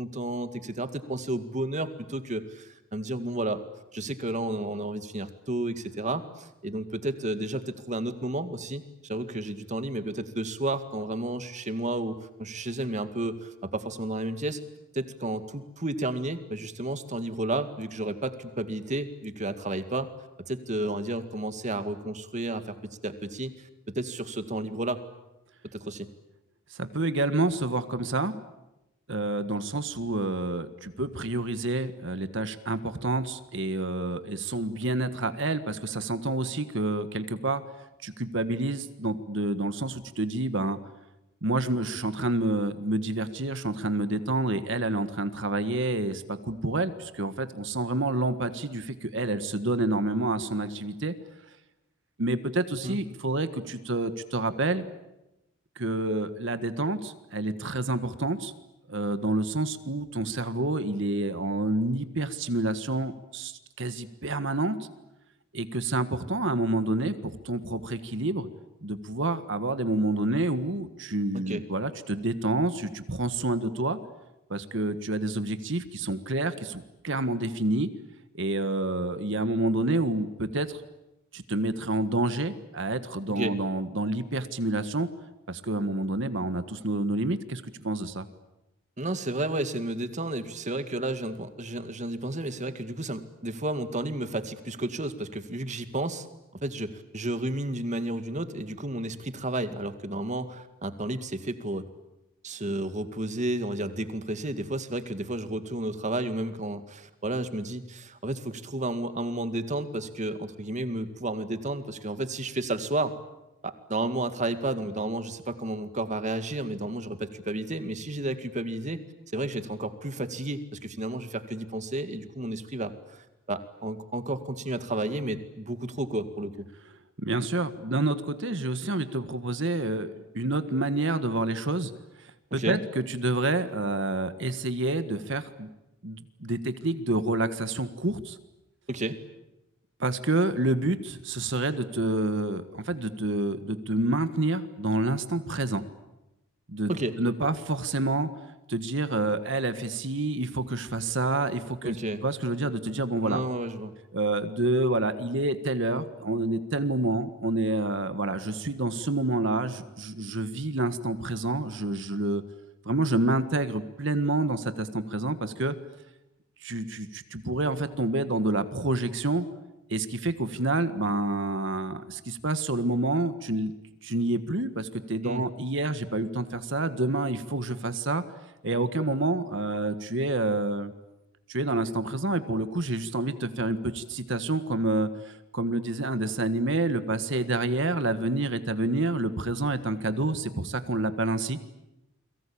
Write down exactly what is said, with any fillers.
contente et cetera. Peut-être penser au bonheur plutôt qu'à me dire: «Bon voilà, je sais que là on on a envie de finir tôt et cetera» et donc peut-être, heu, déjà peut-être trouver un autre moment aussi. J'avoue que j'ai du temps libre, mais peut-être le soir quand vraiment je suis chez moi ou quand je suis chez elle, mais un peu, bah, pas forcément dans la même pièce. Peut-être quand tout tout est terminé, bah, justement ce temps libre-là, vu que j'aurai pas de culpabilité, vu qu'elle travaille pas, bah, peut-être, heu, on va dire commencer à reconstruire, à faire petit à petit, peut-être sur ce temps libre-là, peut-être aussi. Ça peut également se voir comme ça, heu, dans le sens où, heu, tu peux prioriser, heu, les tâches importantes et heu et son bien-être à elle, parce que ça s'entend aussi que, quelque part, tu culpabilises dans de dans le sens où tu te dis: «Ben, moi je me je suis en train de me me divertir, je suis en train de me détendre et elle, elle est en train de travailler et c'est pas cool pour elle». Puisqu'en fait, on sent vraiment l'empathie du fait qu'elle, elle se donne énormément à son activité. Mais peut-être aussi, il Mmh. faudrait que tu te tu te rappelles que la détente, elle est très importante, heu, dans le sens où ton cerveau, il est en hyperstimulation s quasi permanente et que c'est important à un moment donné pour ton propre équilibre de pouvoir avoir des moments donnés où tu OK. voilà, tu te détends, tu tu prends soin de toi parce que tu as des objectifs qui sont clairs, qui sont clairement définis et heu, il y a un moment donné où peut-être tu te mettrais en danger à être dans OK. dans dans l'hyperstimulation parce qu'à un moment donné, ben, on a tous nos nos limites. Qu'est-ce que tu penses de ça? Non, c'est vrai, ouais, essayer de me détendre et puis c'est vrai que là, je viens de pen je viens je viens d'y penser, mais c'est vrai que du coup, ça me des fois, mon temps libre me fatigue plus qu'autre chose parce que vu que j'y pense, en fait, je je rumine d'une manière ou d'une autre et du coup, mon esprit travaille. Alors que normalement, un temps libre, c'est fait pour, heu, se reposer, on va dire décompresser et des fois, c'est vrai que des fois, je retourne au travail ou même quand voilà, je me dis: «En fait, il faut que je trouve un mo un moment de détente parce que entre guillemets, me pouvoir me détendre» parce qu'en fait, si je fais ça le soir, bah, normalement, elle travaille pas, donc normalement, je sais pas comment mon corps va réagir, mais normalement, j'aurais pas de culpabilité. Mais si j'ai de la culpabilité, c'est vrai que je vais être encore plus fatigué parce que finalement, je vais faire que d'y penser et du coup, mon esprit va va en encore continuer à travailler, mais beaucoup trop, quoi, pour le coup. Bien sûr. D'un autre côté, j'ai aussi envie de te proposer, heu, une autre manière de voir les choses. Peut-être que OK. tu devrais, heu, essayer de faire d des techniques de relaxation courtes. OK. Parce que le but, ce serait de te en fait, de te de te maintenir dans l'instant présent. De de ne OK. pas forcément te dire, heu: «Elle, elle fait ci, il faut que je fasse ça, il faut que» tu vois ce OK. que je veux dire? De te dire: «Bon voilà, Non, ouais, ouais, je vois. heu, de voilà, il est telle heure, on est tel moment, on est, heu, voilà, je suis dans ce moment-là, je je je vis l'instant présent, je je le vraiment je m'intègre pleinement dans cet instant présent» parce que tu tu tu tu pourrais en fait tomber dans de la projection et ce qui fait qu'au final, ben, ce qui se passe sur le moment, tu n tu n'y es plus parce que tu es dans: Mmh. «Hier, j'ai pas eu le temps de faire ça, demain, il faut que je fasse ça» et à aucun moment, heu, tu es, heu, tu es dans l'instant présent et pour le coup, j'ai juste envie de te faire une petite citation comme, heu, comme le disait un dessin animé: «Le passé est derrière, l'avenir est à venir, le présent est un cadeau, c'est pour ça qu'on l'appelle ainsi».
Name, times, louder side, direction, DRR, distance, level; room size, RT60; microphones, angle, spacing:
voice 1, 0.0-3.6 3.9-14.6 14.9-20.1 20.4-22.8 23.0-23.5 24.0-25.0 25.7-26.1 52.8-53.0 71.3-71.6 83.3-83.5 89.0-96.3 96.5-101.9 102.4-113.2 113.9-119.0 119.3-126.7 132.5-132.8 138.9-139.2 146.9-147.1 151.8-152.2 153.2-153.9 175.2-175.4, right 1 dB, 35° right, 10 dB, 2.1 m, -32 dB
voice 2, 26.7-28.3 29.1-37.6 38.0-40.8 41.4-51.1 52.2-54.8 55.8-58.5 58.9-64.8 65.5-68.5 68.8-74.0 74.5-77.9 78.3-80.8 81.3-85.1 85.5-88.3 127.2-131.9 132.5-135.7 136.0-138.4 140.0-145.8 146.7-148.3 148.7-152.0 152.2-153.4 154.1-162.4 162.8-165.7 166.6-169.4 169.9-173.7 174.0-178.2 178.6-180.9 181.5-191.6, right 2 dB, 65° right, 12 dB, 1.7 m, -28 dB
29.5 x 22.5 x 8.7 m, 0.93 s
head